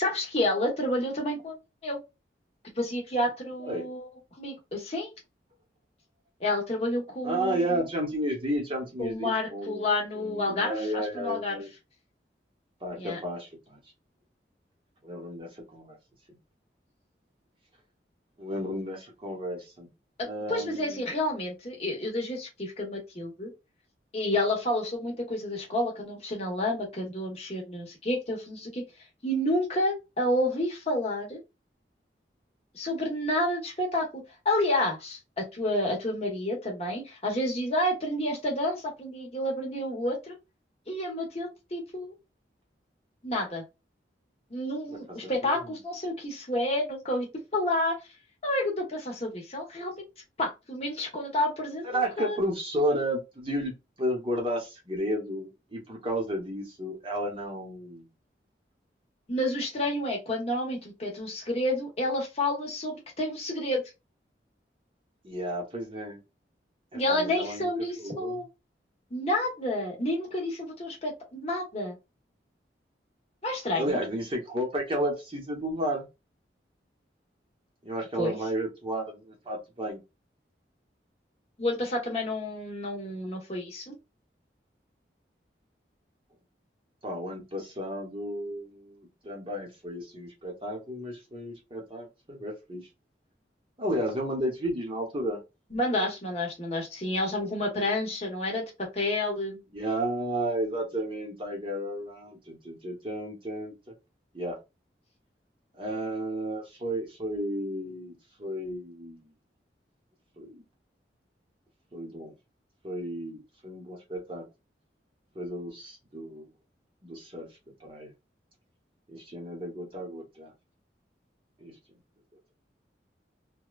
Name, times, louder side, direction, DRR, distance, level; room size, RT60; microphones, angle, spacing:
voice 1, 0.0-1.6 1.8-2.0 2.8-4.1 4.4-5.1 6.4-7.8 9.0-11.5 13.0-13.2 20.2-23.5 24.1-28.8 29.2-31.4 32.7-40.4 40.9-42.1 43.2-43.6 44.5-47.3 47.5-47.9 48.4-50.0 50.4-52.4 59.3-63.8 66.9-68.5 69.1-72.0 73.4-74.0 78.2-78.4 81.6-83.9 95.7-98.6 98.9-99.6, left 1 dB, 35° left, 0 dB, 1.0 m, -30 dB
voice 2, 7.2-9.8 10.1-11.7 12.8-13.8 15.0-16.0 16.3-16.4 18.4-19.9 20.2-21.1 45.2-45.7 51.8-53.7 54.0-58.1 65.2-66.2 66.9-67.7 68.0-68.4 73.8-76.1 77.8-80.0 87.0-92.8 93.8-95.4 99.7-103.7 104.3-104.6 105.7-109.3 110.4-110.5 111.9-112.3 112.8-114.4 115.3-116.5 117.0-117.5 117.8-118.1 119.1-120.5 121.6-121.7, right 1 dB, 30° right, 1 dB, 0.8 m, -33 dB
3.1 x 2.2 x 2.3 m, 0.24 s
head